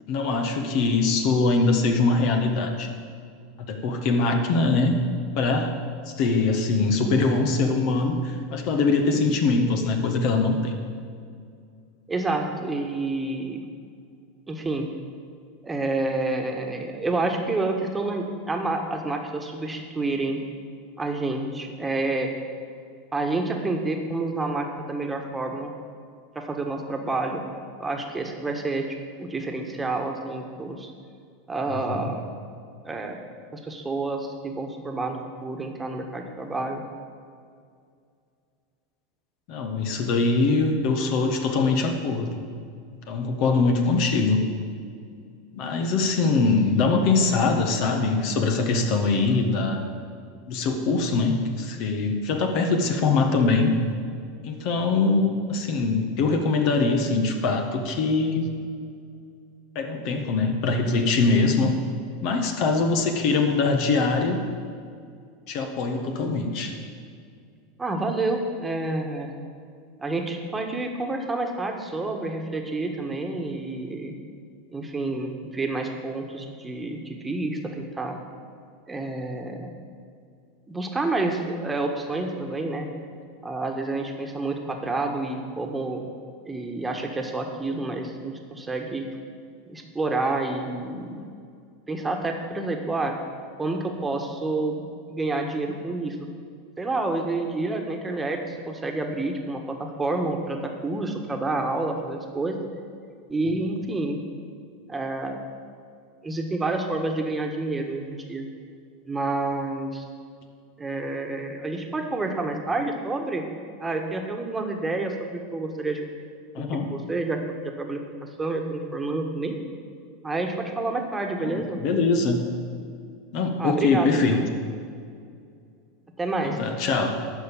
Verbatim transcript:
Não acho que isso ainda seja uma realidade. Até porque máquina, né, para ser, assim, superior a um ser humano, acho que ela deveria ter sentimentos, né, coisa que ela não tem. Exato. E, enfim, é, eu acho que a questão não é a ma- as máquinas substituírem a gente, é a gente aprender como usar a máquina da melhor forma para fazer o nosso trabalho. Eu acho que esse que vai ser tipo, o diferencial assim pros, ah, Uhum. é, as pessoas que vão se formar no futuro, entrar no mercado de trabalho. Não, isso daí eu sou de totalmente acordo. Então, concordo muito contigo. Mas, assim, dá uma pensada, sabe, sobre essa questão aí da, do seu curso, né, que você já está perto de se formar também. Então, assim, eu recomendaria, assim, de fato, que pegue um tempo, né, para refletir mesmo. Mas caso você queira mudar de área, te apoio totalmente. Ah, valeu. É, a gente pode conversar mais tarde sobre, refletir também e, enfim, ver mais pontos de, de vista, tentar é, buscar mais é, opções também, né? Às vezes a gente pensa muito quadrado e como e acha que é só aquilo, mas a gente consegue explorar e pensar até, por exemplo, ah, como que eu posso ganhar dinheiro com isso? Sei lá, hoje em dia na internet você consegue abrir tipo, uma plataforma para dar curso, para dar aula, fazer as coisas. E, enfim, é, existem várias formas de ganhar dinheiro hoje em dia. Mas é, a gente pode conversar mais tarde sobre. Ah, eu tenho até algumas ideias sobre o que eu gostaria de discutir com Aham. você, já que você já trabalha com educação, já estou me formando também. Aí a gente pode falar mais tarde, Não, beleza? beleza. Não, Ah, ok, obrigado, viu? perfeito. Até Então mais. tá, tchau.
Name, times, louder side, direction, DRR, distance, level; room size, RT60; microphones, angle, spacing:
voice 1, 0.1-2.9 3.6-5.0 5.3-5.7 6.1-10.7 31.9-32.1 39.5-42.4 43.1-44.4 45.5-49.9 50.5-53.7 54.4-58.5 59.7-61.8 62.2-64.4 65.5-66.7 116.5-117.0 121.4-122.5 123.3-124.4 126.4-127.1, left 3 dB, 55° left, 5 dB, 1.4 m, -23 dB
voice 2, 12.1-13.7 14.5-14.9 15.6-20.4 21.0-22.3 23.1-25.7 26.3-27.4 27.8-28.9 29.2-30.9 31.5-32.3 32.8-33.2 33.5-36.8 67.8-69.3 70.0-74.1 74.7-78.2 78.9-79.7 80.7-82.9 83.4-86.0 86.4-89.1 89.7-91.2 91.9-93.1 93.6-96.2 96.8-102.6 103.3-104.2 104.9-105.4 106.2-108.5 109.1-110.0 110.8-113.4 113.8-116.0 116.9-119.6 120.2-121.8 123.6-124.5 126.2-126.6, right 2 dB, 15° right, 3 dB, 1.5 m, -29 dB
13.0 x 5.1 x 8.6 m, 2.3 s
hypercardioid pair, 95°, 0 cm